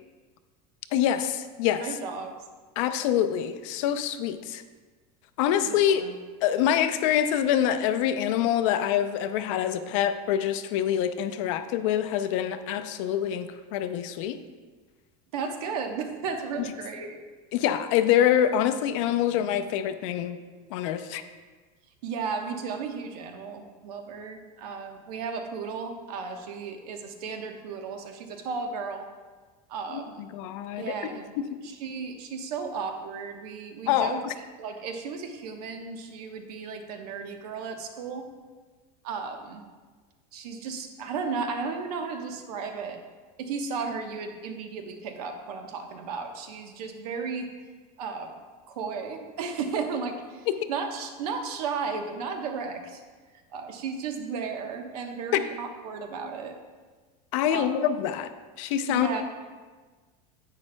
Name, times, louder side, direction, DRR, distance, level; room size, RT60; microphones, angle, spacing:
voice 1, 0.9-1.9 2.8-4.6 5.4-6.1 6.4-14.4 17.5-20.4 20.7-21.2 29.9-30.9 33.9-34.3 55.3-55.4 57.3-58.3 58.6-59.1, left 10 dB, 55° left, 10 dB, 0.5 m, -25 dB
voice 2, 1.8-2.4 5.6-6.1 15.3-17.2 22.0-29.1 29.7-30.2 30.8-31.4 31.6-34.2 34.6-38.3 39.0-39.6 40.3-43.0 43.4-47.5 48.0-48.4 48.7-53.0 53.5-56.6 57.5-57.7 58.9-59.2, right 5 dB, 85° right, 4 dB, 1.1 m, -34 dB
10.5 x 8.5 x 2.2 m, 1.4 s
supercardioid pair, 170°, 19 cm